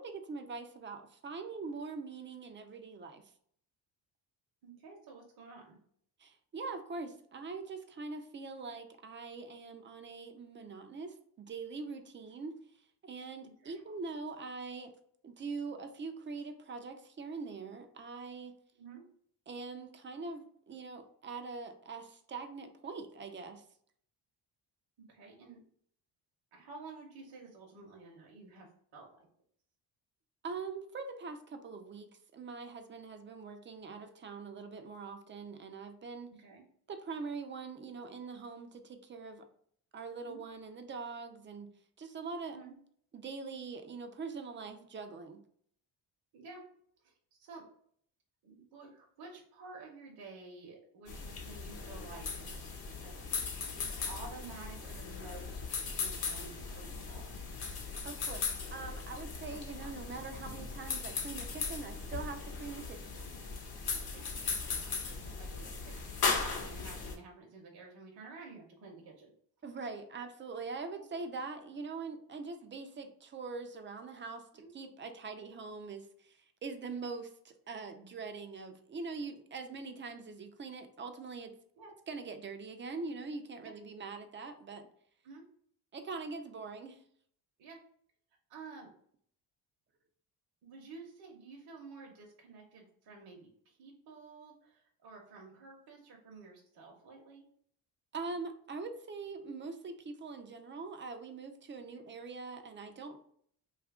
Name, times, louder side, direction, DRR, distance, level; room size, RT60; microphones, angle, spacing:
voice 1, 0.0-3.2 6.2-12.6 13.0-14.9 15.2-18.5 19.5-23.6 30.4-36.3 36.9-39.5 39.9-41.7 42.0-42.6 43.1-45.4 58.0-63.2 69.6-81.5 82.1-84.9 85.9-87.0 98.1-103.2, right 4 dB, 30° right, 7 dB, 0.4 m, -43 dB
voice 2, 4.6-5.8 13.4-13.8 18.8-19.0 25.0-25.6 26.5-29.3 36.3-36.6 40.2-40.4 42.5-42.8 46.3-46.7 47.0-47.7 48.4-52.7 53.0-53.1 53.7-55.6 55.9-57.4 63.2-63.3 64.1-64.6 64.8-69.3 71.0-71.1 74.5-74.7 76.9-77.0 81.8-81.9 83.6-83.7 85.2-85.4 87.6-87.8 88.5-88.9 90.6-97.5 101.9-102.0, right 3 dB, 55° right, -1 dB, 0.8 m, -51 dB
sound 1, 51.1-67.1, left 4 dB, 55° left, 0.9 m, -38 dB
2.7 x 2.5 x 3.5 m, 0.63 s
cardioid pair, 90°, 44 cm